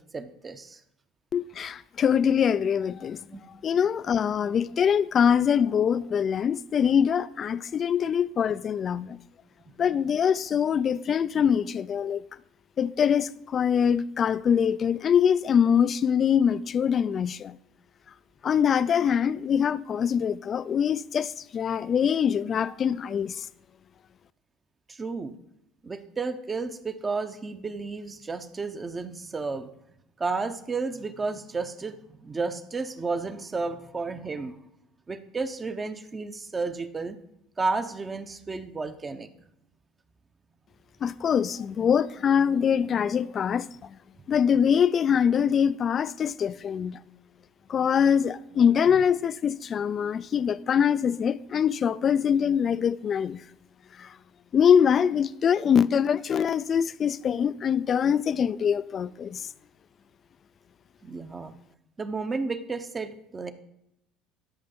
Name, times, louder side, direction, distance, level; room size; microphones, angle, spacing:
voice 1, 0.1-0.8 3.3-3.4 24.9-25.4 25.8-29.7 30.2-34.6 35.1-37.2 37.6-39.3 61.0-61.6 62.0-63.5, right 4 dB, 25° right, 0.8 m, -32 dB
voice 2, 1.3-3.2 3.6-9.2 9.8-12.2 12.8-17.6 18.4-23.5 41.0-43.7 44.3-47.0 47.7-53.4 54.0-54.1 54.5-59.5, left 8 dB, 40° left, 0.3 m, -24 dB
12.5 x 5.5 x 5.3 m
supercardioid pair, 90°, 0 cm